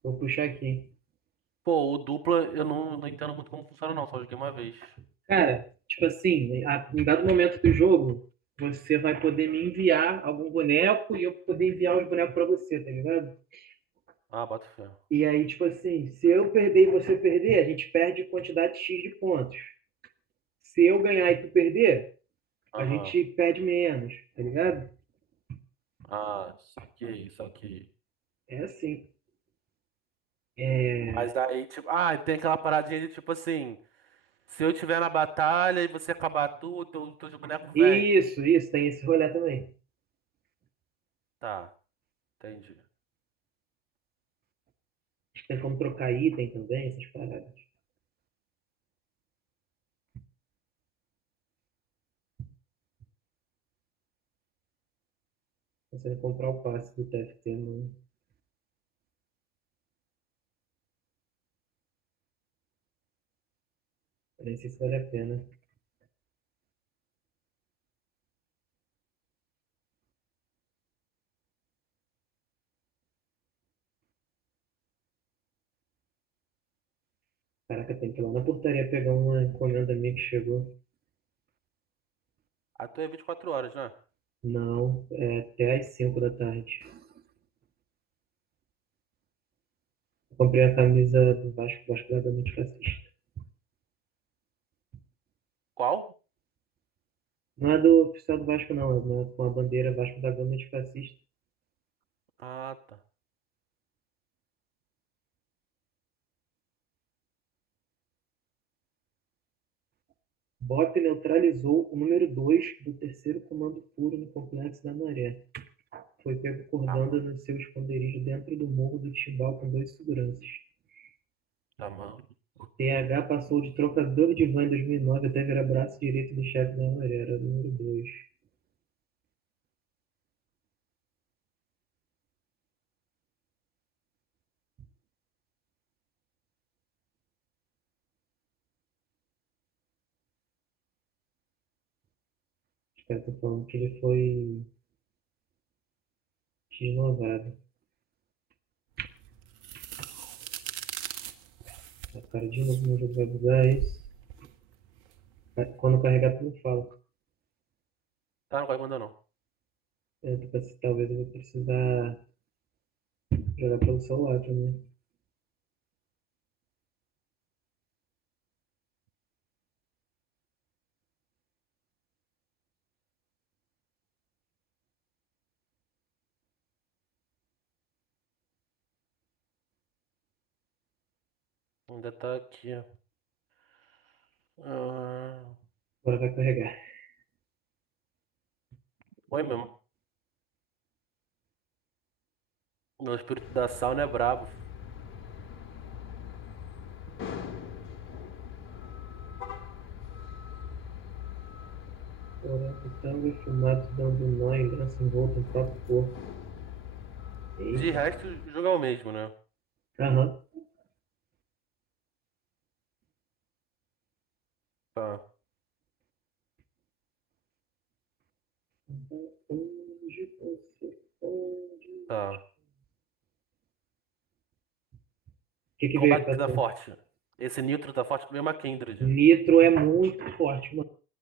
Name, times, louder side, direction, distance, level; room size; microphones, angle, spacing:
voice 1, 0.0-0.9 5.3-5.6 5.9-8.2 8.6-13.7 15.1-19.7 20.8-22.0 22.8-24.9 25.5-25.6 28.5-29.0 30.6-31.2 37.7-39.7 45.5-47.4 52.4-52.5 55.9-58.0 64.4-65.5 77.7-80.7 84.4-87.0 90.4-93.0 97.6-101.1 110.6-115.6 115.9-120.6 122.8-128.3 143.1-144.7 146.7-147.6 149.0-149.1 152.3-153.9 155.6-156.9 160.2-162.2 163.3-164.9 186.0-187.1 202.4-206.2 207.6-207.9 210.0-210.6 218.9-220.9 221.2-222.1 225.8-226.6 229.0-230.8, right 7 dB, 30° right, 1.8 m, -26 dB
voice 2, 1.7-4.9 14.3-14.9 22.7-23.1 26.1-27.9 31.0-33.8 34.5-38.1 41.4-41.7 42.4-42.7 82.8-83.9 95.8-96.1 102.4-102.8 116.9-117.2 121.8-122.2 158.5-159.1 181.9-182.8 184.6-185.6 189.3-189.7 193.0-194.5 207.7-209.3 215.0-215.2 222.1-222.4 226.0-226.9 227.4-229.1, right 8 dB, 75° right, 1.3 m, -31 dB
Biting Apple, 149.0-155.7, right 10 dB, 60° right, 1.8 m, -39 dB
sound 1, 193.4-208.5, left 8 dB, 40° left, 3.0 m, -41 dB
28.5 x 10.5 x 4.2 m
figure-of-eight pair, 75°, 30 cm